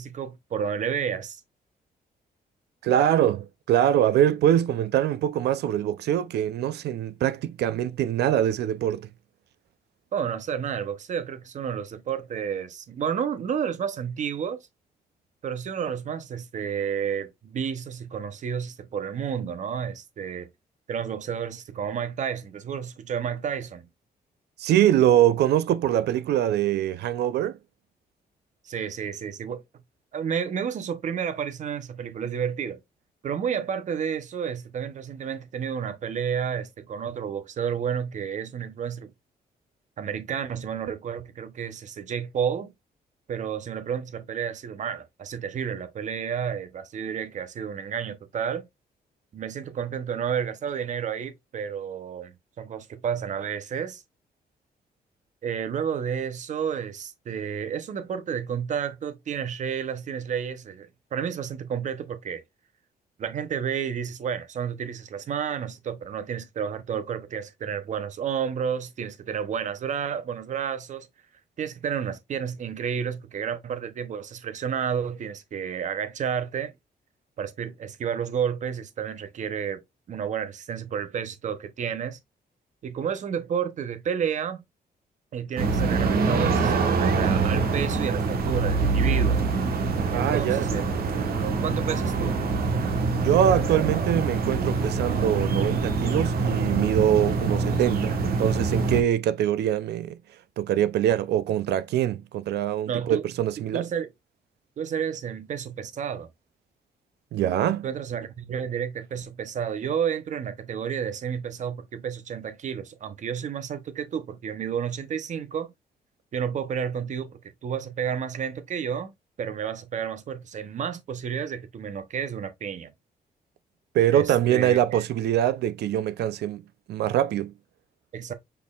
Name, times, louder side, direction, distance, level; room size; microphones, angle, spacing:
voice 1, 0.0-1.4 10.1-14.6 15.4-20.5 20.9-23.8 28.6-29.6 30.1-32.8 33.2-39.1 40.0-42.7 43.3-48.7 49.3-54.0 55.4-62.4 63.2-71.1 71.6-76.7 77.4-79.8 80.1-82.2 82.8-84.6 85.3-89.4 90.1-92.4 102.9-103.2 103.7-104.1 104.8-106.3 107.8-115.7 116.3-119.1 119.4-122.9 124.1-125.0 128.1-128.3, right 7 dB, 45° right, 0.7 m, -31 dB
voice 2, 2.8-9.1 24.6-27.5 90.1-90.7 93.2-100.2 100.6-103.9 107.3-107.9 123.9-126.6 126.9-127.5, right 11 dB, 90° right, 0.5 m, -23 dB
sound 1, 85.6-99.0, right 4 dB, 65° right, 1.2 m, -25 dB
5.4 x 4.2 x 2.3 m
wide cardioid pair, 165°, 17 cm